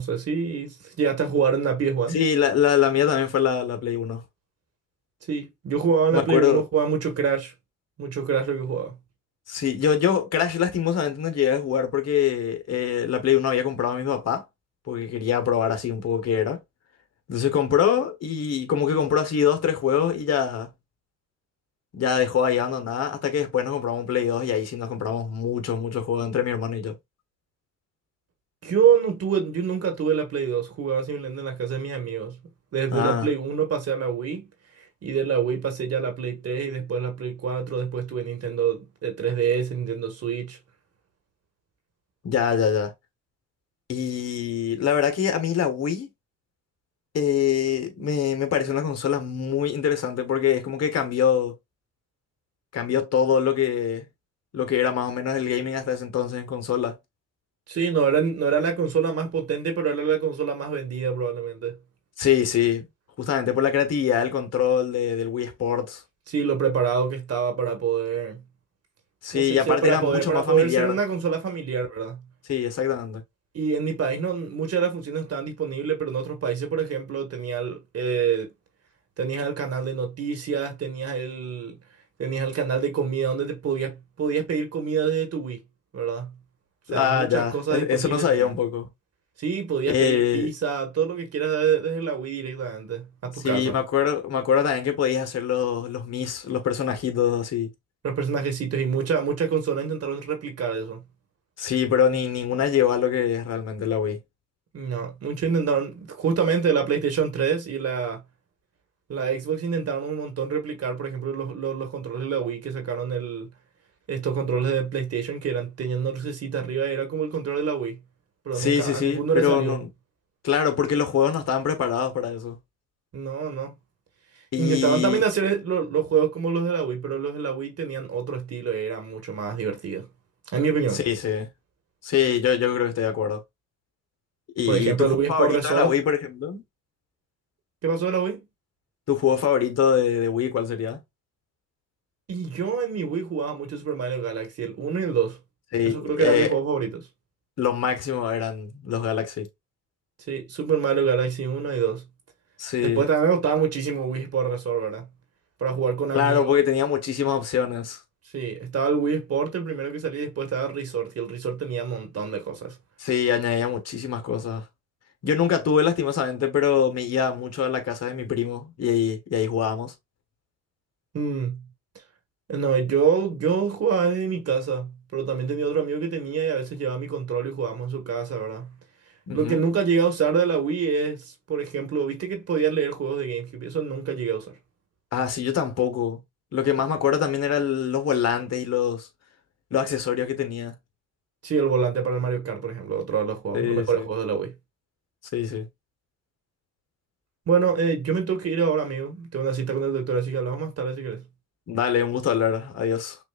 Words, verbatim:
sé si llegaste a jugar en la P S uno. Sí, la, la, la mía también fue la, la Play uno. Sí, yo jugaba en Me la Play uno, acuerdo. jugaba mucho Crash. Mucho Crash lo que jugaba. Sí, yo, yo Crash lastimosamente no llegué a jugar porque eh, la Play uno había comprado a mi papá, porque quería probar así un poco qué era. Entonces compró y como que compró así dos, tres juegos y ya, ya dejó ahí abandonada hasta que después nos compramos un Play dos y ahí sí nos compramos muchos, muchos juegos entre mi hermano y yo. Yo no tuve, yo nunca tuve la Play dos, jugaba simplemente en las casas de mis amigos. Desde la Play Ah, uno pasé a la Wii, y de la Wii pasé ya a la Play tres, y después a la Play cuatro, después tuve Nintendo eh, tres D S, Nintendo Switch. ya, ya, ya. Y la verdad que a mí la Wii eh, me, me parece una consola muy interesante porque es como que cambió, cambió todo lo que, lo que era más o menos el gaming hasta ese entonces en consola. Sí, no era, no era la consola más potente, pero era la consola más vendida probablemente. Sí, sí, justamente por la creatividad, el control de- del Wii Sports. Sí, lo preparado que estaba para poder, ¿cómo Sí, se y dice? aparte Para era poder, mucho para más poder ser familiar. una consola familiar, ¿verdad? Sí, exactamente. Y en mi país no, muchas de las funciones no estaban disponibles, pero en otros países, por ejemplo, tenía el, eh, tenías el canal de noticias, tenías el, tenías el canal de comida donde te podías, podías pedir comida desde tu Wii, ¿verdad? O sea, Ah, muchas ya, cosas e- eso no disponibles sabía un tenías. poco. Sí, podías pedir Eh, pizza, todo lo que quieras de- desde la Wii directamente a tu sí, me casa. acuerdo, me acuerdo también que podías hacer los, los Mis, los personajitos así. Los personajecitos y muchas, muchas consolas intentaron replicar eso. Sí, pero ni ninguna llegó a lo que es realmente la Wii. No, muchos intentaron, justamente la PlayStation tres y la, la Xbox intentaron un montón replicar, por ejemplo, los, los, los controles de la Wii que sacaron el, estos controles de PlayStation que eran, tenían una lucecita arriba, era como el control de la Wii, pero Sí, sí, nunca, a sí, ninguno le pero salió. no. Claro, porque los juegos no estaban preparados para eso. No, no. Intentaron también Y hacer lo- los juegos como los de la Wii, pero los de la Wii tenían otro estilo y eran mucho más divertidos. En mi opinión. sí, sí. Sí, yo, yo creo que estoy de acuerdo. Por ¿Y tu ejemplo, el juego Wii Sport favorito de la Wii, Resort. por ejemplo? ¿Qué pasó de la Wii? ¿Tu juego favorito de, de Wii cuál sería? Y yo en mi Wii jugaba mucho Super Mario Galaxy, el uno y el dos. Eso Sí, creo que eran mis juegos eh, favoritos. los máximos eran los Galaxy. Sí, Super Mario Galaxy uno y dos. Después Sí, también me gustaba muchísimo Wii Sport Resort, ¿verdad? Para jugar con claro, porque amigos. tenía muchísimas opciones. Sí, estaba el Wii Sport, el primero que salí, después estaba el Resort, y el Resort tenía un montón de cosas. Sí, añadía muchísimas cosas. Yo nunca tuve lastimosamente, pero me iba mucho a la casa de mi primo y ahí, y ahí jugábamos. Mm, No, yo, yo jugaba desde mi casa, pero también tenía otro amigo que tenía y a veces llevaba mi control y jugábamos en su casa, ¿verdad? Lo que Ujú. nunca llegué a usar de la Wii es, por ejemplo, viste que podías leer juegos de GameCube, eso nunca llegué a usar. Ah, sí, yo tampoco. Lo que más me acuerdo también eran los volantes y los, los accesorios que tenía. Sí, el volante para el Mario Kart, por ejemplo, otro de los juegos, los Sí, mejores sí, juegos de la Wii. sí, sí. Bueno, eh, yo me tengo que ir ahora, amigo. Tengo una cita con el doctor, así que hablamos más tarde si querés. Dale, un gusto hablar. Adiós.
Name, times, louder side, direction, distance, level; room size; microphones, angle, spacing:
voice 1, 0.0-2.2 5.3-7.5 8.0-9.0 28.6-32.4 32.7-34.5 35.0-40.6 57.7-61.8 66.3-68.4 69.3-72.2 73.5-78.5 79.2-81.8 82.2-85.6 85.9-86.4 86.9-88.5 89.4-93.8 98.0-101.0 104.7-108.2 109.1-113.5 114.1-118.0 118.4-119.8 123.1-123.7 124.6-130.1 130.5-131.0 134.7-135.9 137.8-138.4 142.3-145.4 145.9-147.1 150.3-152.0 152.8-155.1 155.6-156.6 158.3-162.7 171.1-171.7 172.5-178.7 179.3-184.6 191.4-194.5 197.5-201.2, right 6 dB, 55° right, 1.4 m, -26 dB
voice 2, 2.1-4.2 6.1-6.6 9.5-14.4 14.9-16.6 17.3-20.7 21.9-26.9 32.9-33.3 42.2-42.9 43.9-46.1 47.1-51.5 52.7-54.0 54.5-57.0 62.2-62.9 63.2-66.0 69.2-71.0 72.5-73.2 86.9-88.9 89.9-90.5 93.3-97.7 101.6-104.2 118.5-119.9 120.4-122.6 124.5-125.2 130.9-131.5 132.0-133.4 134.6-136.6 139.1-141.0 145.7-146.5 147.6-149.5 152.6-153.1 156.1-158.0 163.0-164.6 165.2-169.9 179.3-179.6 185.1-186.2 186.5-189.1 189.7-190.7 193.5-194.1 195.3-195.7 201.7-203.2, left 8 dB, 60° left, 1.3 m, -24 dB
5.9 x 2.5 x 2.3 m
cardioid pair, 90°, 30 cm